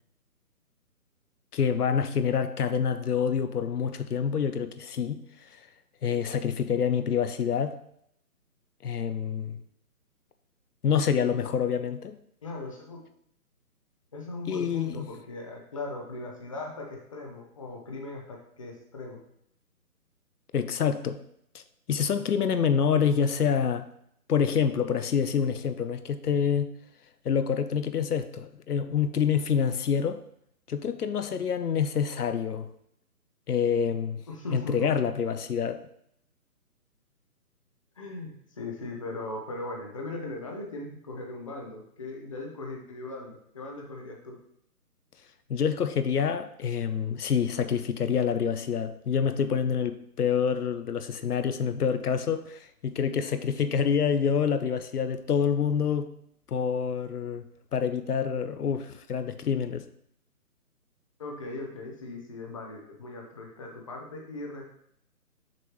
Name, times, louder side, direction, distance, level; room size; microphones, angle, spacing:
voice 1, 1.5-5.2 5.6-5.7 6.0-7.8 8.8-9.6 10.8-12.2 14.5-15.1 20.5-21.2 21.5-21.6 21.9-23.9 24.3-26.7 27.2-30.2 30.7-32.7 33.5-34.2 34.5-35.8 45.5-56.1 56.5-57.4 57.7-59.9, left 7 dB, 75° left, 0.7 m, -27 dB
voice 2, 12.4-13.0 14.1-19.2 34.3-34.9 38.0-38.3 38.6-44.4 61.2-64.7, left 2 dB, 20° left, 0.6 m, -39 dB
6.6 x 5.6 x 3.0 m
figure-of-eight pair, 150°, 46 cm